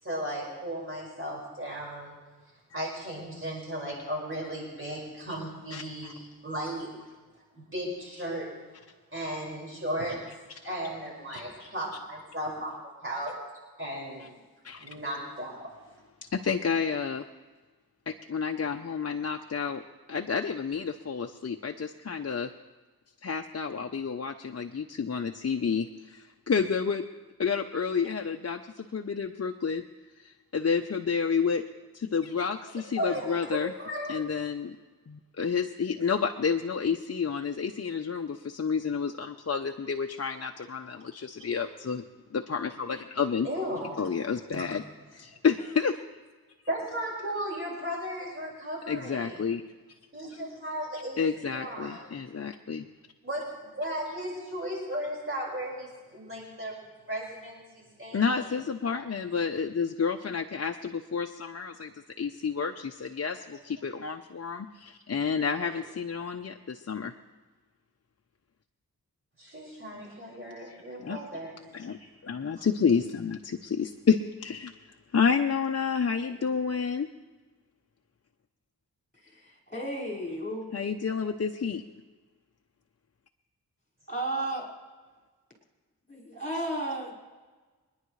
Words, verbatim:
to like cool myself down, I changed into like a really big, comfy, light, big shirt and shorts, and then like plopped myself on the couch and knocked out. I think I, uh, I when I got home, I knocked out. I, I didn't even mean to fall asleep. I just kind of passed out while we were watching like YouTube on the T V. Cause I went, I got up early. I had a doctor's appointment in Brooklyn, and then from there we went to the Bronx to see my brother, and then his he, nobody there was no A C on. There's A C in his room, but for some reason it was unplugged. I think they were trying not to run the electricity up, so the apartment felt like an oven. Ew. Oh yeah, it was bad. That's not cool. Your brother is recovering. Exactly. He should have A C Exactly. on. Exactly. Was that his choice, or is that where he's like the residence he's staying? No, it's his apartment, but this girlfriend, I asked her before summer, I was like, does the A C work? She said, yes, we'll keep it on for him. And I haven't seen it on yet this summer. She's trying to get your, your brother. No, I'm not too pleased. I'm not too pleased. Hi, Nona. How you doing? Hey. How you dealing with this heat? Uh, uh,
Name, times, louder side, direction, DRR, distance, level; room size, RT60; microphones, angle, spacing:
voice 1, 0.0-2.2 2.7-6.9 7.5-8.5 9.1-10.2 10.6-12.8 13.0-13.4 13.8-14.3 14.8-15.6 33.0-34.2 43.4-44.0 44.5-44.7 46.7-49.4 50.1-52.1 53.2-56.8 57.1-58.5 65.6-65.8 66.2-66.3 69.4-71.6 72.0-72.1 72.6-72.7 76.3-76.4, equal, 35° right, -4 dB, 5.5 m, -35 dB
voice 2, 5.7-6.1 11.3-11.4 14.6-14.9 16.3-17.2 18.1-19.8 20.1-22.5 23.2-27.0 27.4-28.6 28.9-29.8 30.2-31.6 31.9-33.7 34.1-34.7 35.1-42.0 42.3-43.5 44.0-44.8 45.1-46.0 48.9-49.6 51.2-52.9 58.1-67.1 70.6-70.8 71.0-71.2 71.7-72.0 72.2-74.7 75.1-77.1 80.7-81.8, left 6 dB, 40° left, 3 dB, 0.8 m, -30 dB
voice 3, 79.3-80.7 84.1-84.7 86.1-87.2, right 1 dB, 20° left, -2 dB, 5.3 m, -33 dB
25.5 x 10.5 x 3.3 m, 1.3 s
cardioid pair, 50°, 37 cm